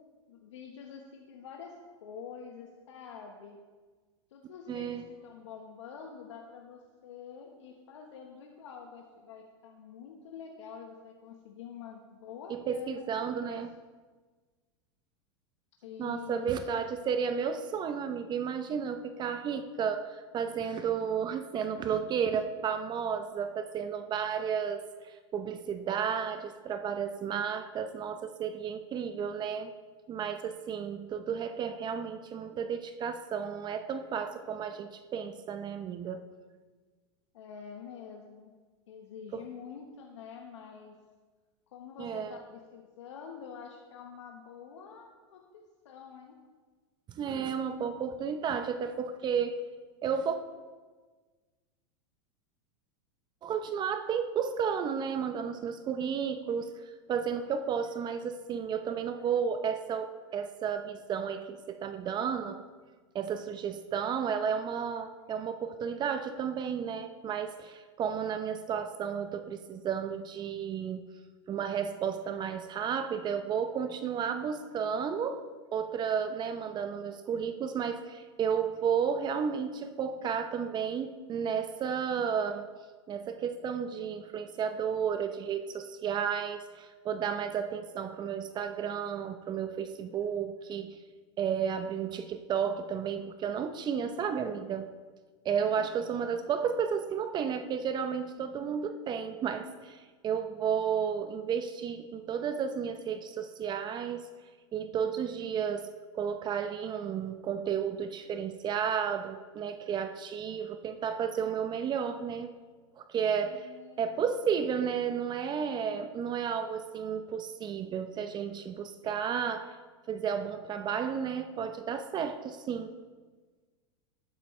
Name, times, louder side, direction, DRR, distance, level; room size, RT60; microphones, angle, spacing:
voice 1, 0.3-3.6 4.3-13.5 15.8-16.8 37.3-38.5 38.9-41.0 41.7-46.4 95.6-96.7 113.4-114.2, left 7 dB, 85° left, 1 dB, 1.2 m, -47 dB
voice 2, 4.7-5.0 12.5-13.7 16.0-29.7 30.1-36.2 39.3-39.4 42.0-42.4 47.1-49.6 50.0-50.4 53.4-56.7 57.1-62.6 63.1-71.0 71.5-75.4 75.7-82.7 83.1-91.0 91.4-94.9 95.4-104.3 104.7-105.9 106.1-112.5 113.0-113.6 114.0-119.8 120.1-122.9, right 7 dB, 30° right, 9 dB, 0.6 m, -32 dB
12.0 x 9.5 x 3.2 m, 1.4 s
supercardioid pair, 120°, 15 cm